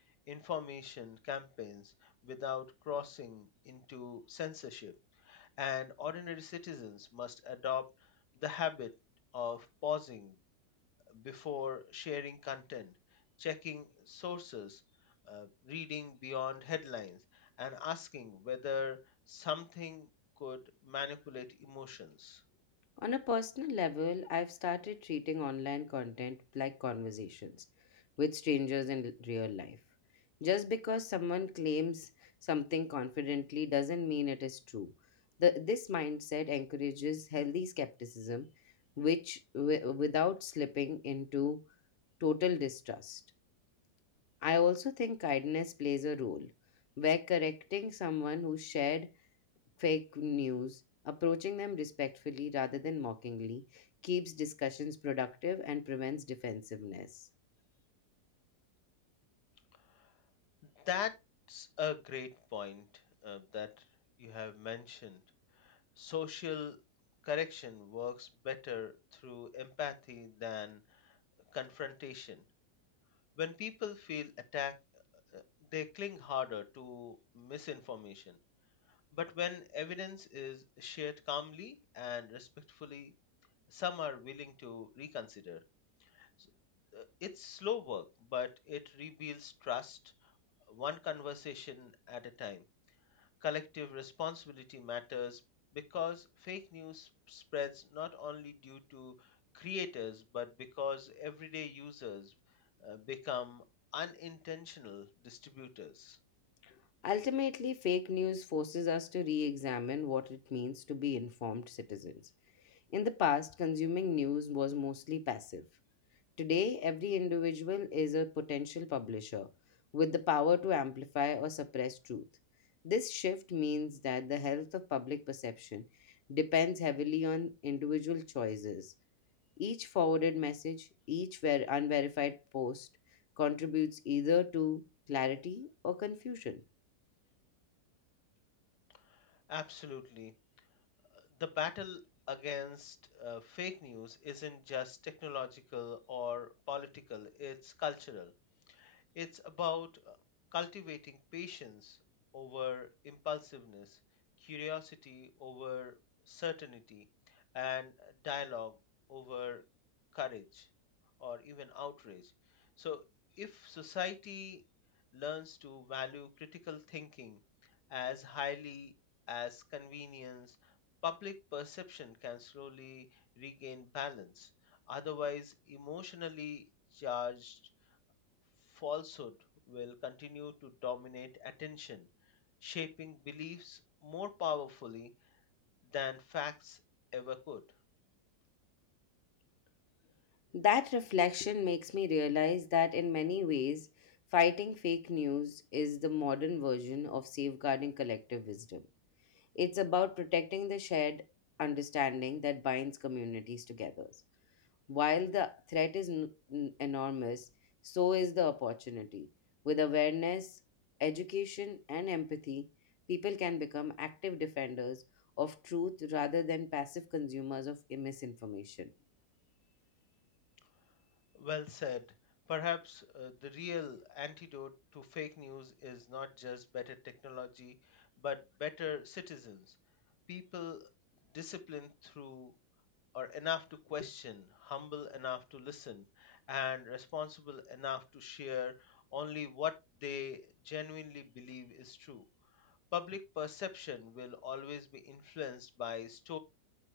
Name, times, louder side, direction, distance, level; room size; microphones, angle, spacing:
voice 1, 0.3-4.9 5.2-8.1 8.3-8.9 9.3-10.4 11.1-12.9 13.4-14.8 15.3-19.0 19.3-20.1 20.4-22.4 60.0-60.1 60.8-61.1 61.5-62.8 63.2-63.7 64.2-65.2 65.6-66.8 67.2-71.2 71.5-72.4 73.4-74.7 75.3-75.4 75.7-78.4 79.1-83.1 83.7-85.6 86.1-86.3 86.9-90.0 90.7-92.6 93.4-95.4 95.7-102.3 102.8-103.6 103.9-106.2 139.1-139.2 139.5-140.3 141.1-142.0 142.3-148.3 148.7-150.2 150.5-152.0 152.3-154.0 154.4-155.9 156.3-157.0 157.3-158.8 159.1-159.6 160.1-160.7 161.2-162.2 162.8-163.0 163.4-164.6 165.1-167.4 167.9-168.9 169.3-170.7 171.0-174.5 174.9-176.6 176.9-177.6 178.7-179.3 179.7-182.1 182.6-185.1 185.9-186.8 187.1-187.6 221.3-222.1 222.5-227.0 227.2-229.6 230.3-230.9 231.3-232.5 233.1-239.7 240.0-242.2 242.6-246.4, left 9 dB, 75° left, 1.4 m, -41 dB
voice 2, 23.0-27.5 28.2-29.8 30.4-32.1 32.4-34.9 35.4-38.5 39.0-41.6 42.2-43.2 44.4-46.5 47.0-49.1 49.8-50.8 51.0-57.1 107.0-112.1 112.9-115.6 116.4-119.5 119.9-122.2 122.8-125.8 126.3-128.9 129.6-132.9 133.4-134.8 135.1-136.6 190.5-193.9 194.3-198.8 199.5-201.2 201.6-204.1 204.9-207.4 207.8-209.3 209.6-210.5 211.0-212.7 213.1-215.0 215.4-218.9 234.0-234.1, left 7 dB, 50° left, 0.7 m, -34 dB
8.6 x 5.9 x 3.1 m
omnidirectional pair, 1.8 m